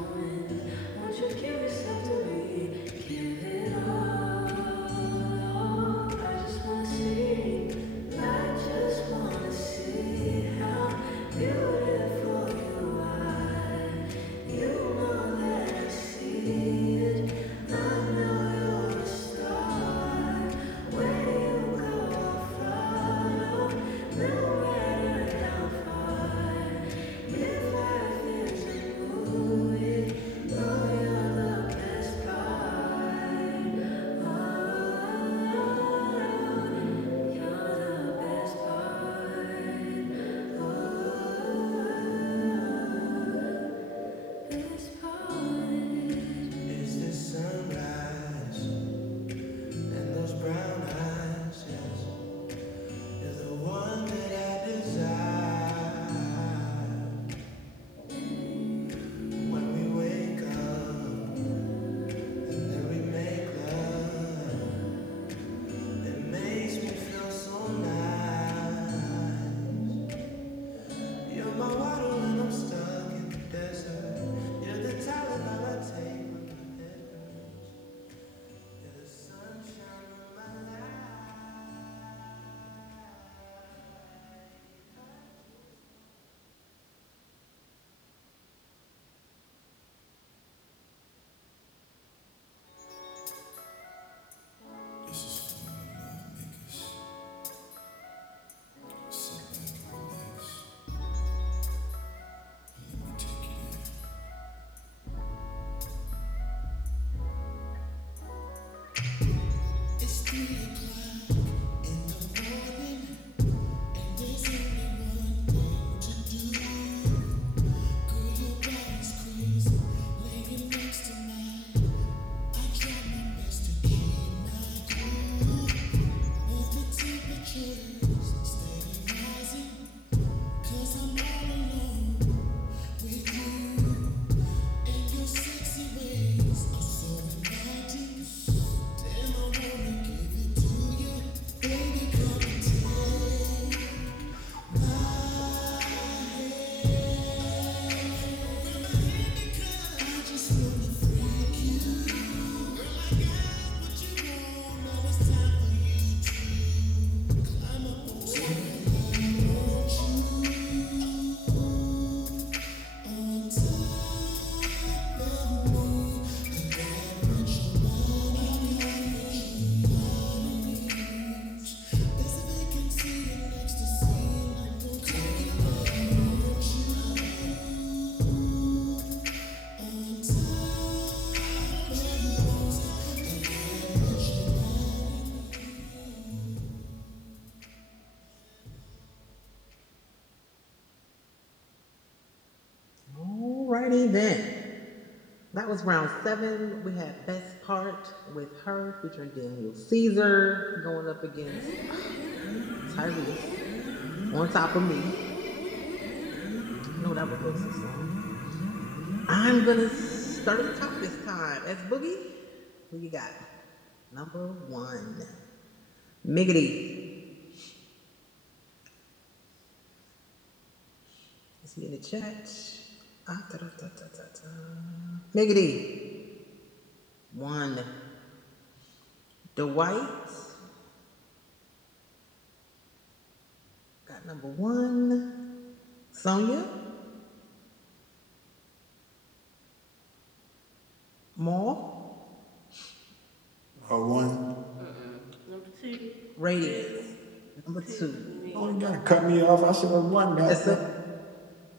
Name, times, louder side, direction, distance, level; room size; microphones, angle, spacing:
voice 1, 0.0-85.6 92.7-94.1 94.6-98.3 98.8-102.4 102.7-104.5 105.0-129.8 130.1-188.0 188.5-188.9, left 1 dB, 50° left, 1.8 m, -30 dB
voice 2, 193.1-194.7 195.5-202.2 202.9-203.6 203.9-205.3 206.8-208.1 208.5-208.7 209.3-212.4 212.9-213.3 214.1-215.4 216.2-216.8 217.5-217.7 221.1-221.3 221.6-222.9 223.3-225.8 227.3-227.9 229.6-230.7 234.1-235.3 236.1-236.7 241.4-241.8 242.7-242.9 246.4-246.8 247.7-248.6 250.5-250.8, left 2 dB, 20° left, 0.4 m, -29 dB
sound 1, 201.4-211.2, left 1 dB, 75° left, 1.8 m, -35 dB
voice 3, 243.8-244.4 248.5-250.8, right 3 dB, 45° right, 0.8 m, -23 dB
voice 4, 244.8-246.1 246.6-247.1 247.8-248.7, right 1 dB, 75° right, 1.2 m, -40 dB
15.5 x 14.0 x 3.3 m
head